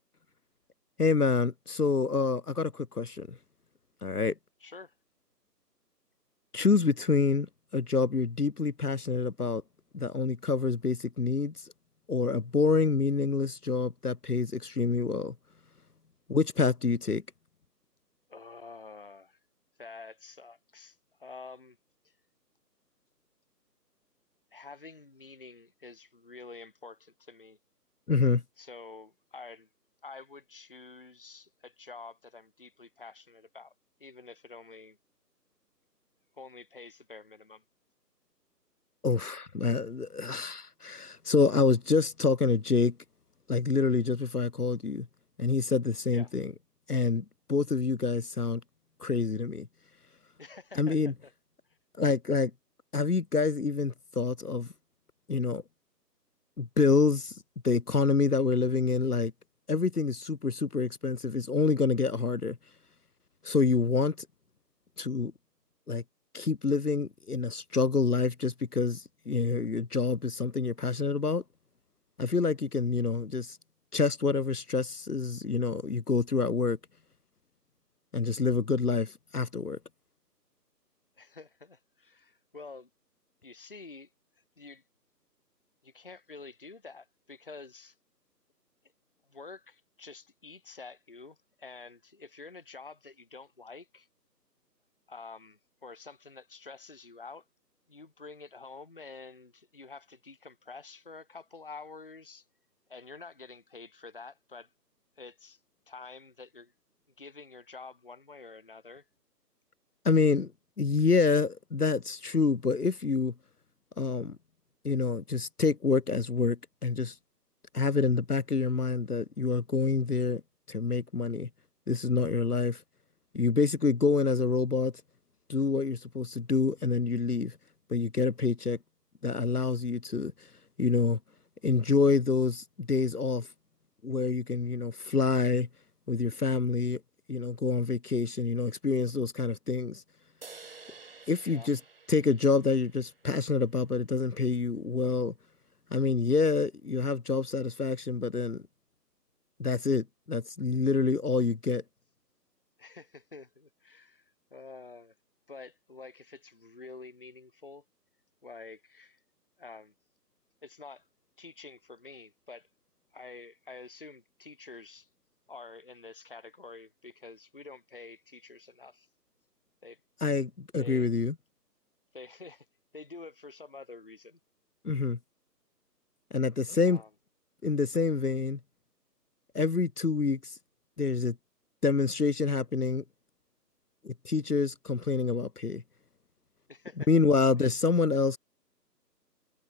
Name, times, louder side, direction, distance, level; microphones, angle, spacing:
voice 1, 1.0-3.4 4.0-4.3 6.5-9.6 9.9-11.5 12.1-15.3 16.3-17.2 28.1-28.4 39.0-43.0 43.5-45.1 45.4-46.5 46.9-48.6 49.0-49.7 50.8-51.1 52.0-52.5 52.9-54.7 55.3-55.6 56.6-57.3 57.6-59.3 59.7-62.6 63.4-64.3 65.0-65.3 65.9-66.0 66.3-71.4 72.2-73.6 73.9-76.8 78.1-79.8 110.0-110.5 110.8-113.3 114.0-114.4 114.8-117.1 117.7-120.4 120.7-121.5 121.9-122.8 123.3-124.9 125.5-127.6 127.9-128.8 129.2-130.3 130.8-131.2 131.6-133.5 134.0-135.7 136.1-137.0 137.3-140.0 141.3-141.8 142.1-145.3 145.9-148.6 149.6-151.8 170.2-171.3 174.8-175.2 176.3-177.0 177.6-178.6 179.5-180.6 181.0-181.4 181.8-183.0 184.0-185.8 187.0-188.4, left 4 dB, 65° left, 1.3 m, -27 dB
voice 2, 4.6-4.9 18.3-19.4 19.8-21.8 22.0-22.1 24.5-27.6 28.6-29.7 30.0-33.7 34.0-35.0 36.4-37.6 46.1-46.3 50.4-51.3 81.2-82.9 83.4-84.1 84.6-84.8 85.8-87.9 89.3-94.1 95.1-97.4 97.9-102.4 102.9-104.7 105.2-105.6 105.9-106.7 107.2-109.0 141.4-141.7 152.8-154.2 154.5-155.1 155.5-157.8 158.4-159.2 159.6-159.9 160.6-161.1 161.4-162.7 163.1-165.1 165.5-169.1 169.8-170.0 170.8-171.1 172.1-172.7 172.9-174.4 176.9-177.1 186.7-187.1 187.6-187.7, left 4 dB, 35° left, 1.1 m, -48 dB
sound 1, 140.4-143.9, right 4 dB, 35° right, 2.0 m, -52 dB
figure-of-eight pair, 165°, 50 cm